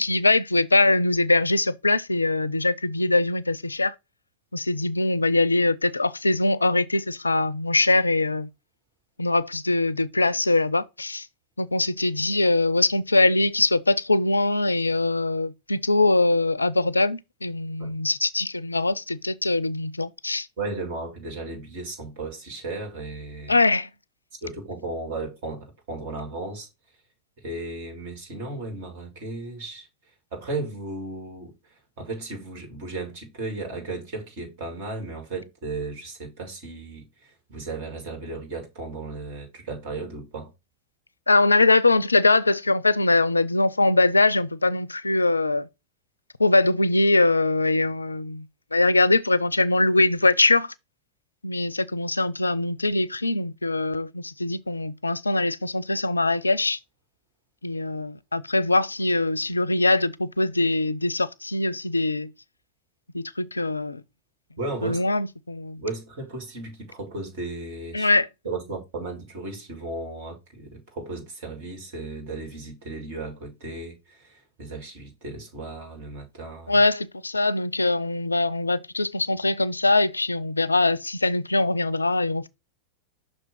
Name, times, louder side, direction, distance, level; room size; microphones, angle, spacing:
voice 1, 0.0-3.9 4.5-8.5 9.2-11.3 11.6-20.5 23.5-23.9 41.3-45.7 46.4-48.4 48.7-50.7 51.4-56.8 57.6-62.3 63.1-64.0 64.8-65.8 67.9-68.3 76.7-82.5, left 2 dB, 80° left, 0.4 m, -22 dB
voice 2, 20.6-23.6 24.4-26.7 27.4-29.9 30.3-40.5 64.6-65.1 65.8-68.1 68.4-76.8, right 2 dB, 50° right, 3.0 m, -35 dB
6.1 x 3.2 x 5.5 m
figure-of-eight pair, 90°, 0 cm